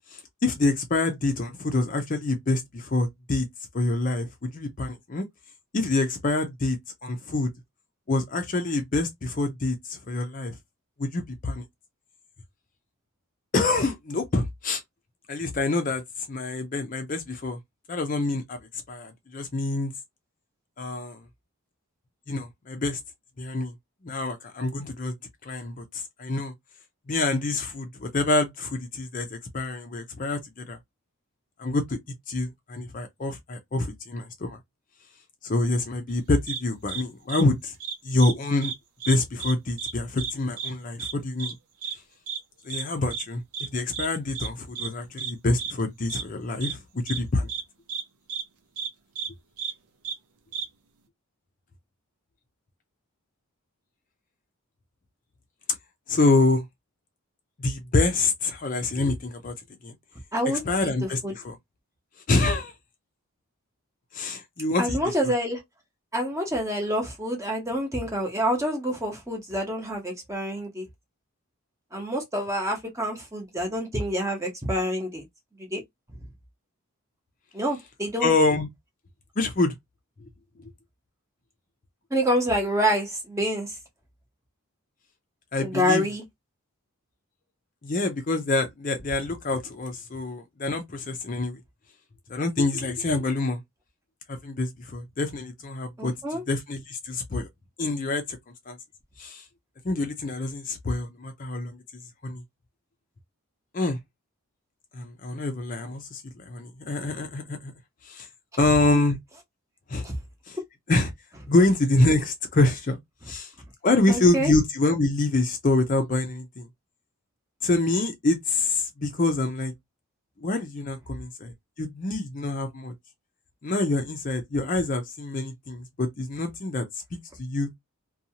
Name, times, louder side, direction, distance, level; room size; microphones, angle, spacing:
voice 1, 0.1-3.5 3.7-5.3 5.7-6.8 7.0-7.5 8.1-10.5 11.0-11.6 13.5-14.8 15.3-16.0 16.3-17.6 17.9-19.9 20.8-21.2 22.3-23.0 23.4-23.7 24.0-25.1 25.4-26.5 27.1-30.8 31.6-32.0 32.3-34.6 35.4-37.7 38.0-38.7 39.1-41.5 42.6-47.5 56.1-56.7 57.6-59.5 59.8-59.9 60.5-61.6 62.3-62.7 64.1-65.3 78.2-78.7 79.4-79.8 85.5-86.0 87.8-91.6 92.3-93.6 94.3-97.5 97.8-98.4 98.7-98.8 99.2-99.4 99.8-101.8 102.2-102.4 103.7-104.0 104.9-107.7 108.0-108.3 108.6-109.2 109.9-110.1 110.5-110.6 110.9-111.1 111.5-113.0 113.2-113.5 113.8-116.7 117.6-119.7 120.4-122.9 123.6-127.7, left 2 dB, 35° left, 0.5 m, -26 dB
sound 1, 36.5-36.6 36.9-37.0 37.3-37.4 37.8-38.3 38.6-38.7 39.0-39.5 39.8-39.9 40.2-40.3 40.6-40.7 41.0-41.1 41.4-41.5 41.8-41.9 42.3-42.4 42.7-42.8 43.1-43.2 43.5-43.7 43.9-44.1 44.3-44.5 44.7-44.9 45.2-45.3 45.6-45.7 46.1-46.2 46.6-46.7 47.1-47.2 47.5-47.6 47.9-48.0 48.3-48.4 48.8-48.9 49.2-49.3 49.6-49.7 50.0-50.2 50.5-50.6, right 7 dB, 85° right, 0.7 m, -32 dB
voice 2, 60.3-61.4 64.8-65.6 66.1-70.9 71.9-75.2 75.6-75.8 77.5-78.3 82.1-83.7 85.6-86.2 96.0-96.4 108.5-108.8 110.0-110.2 111.3-111.7 113.2-113.3 114.1-114.5, equal, 15° right, 0.8 m, -27 dB
2.6 x 2.3 x 2.8 m
head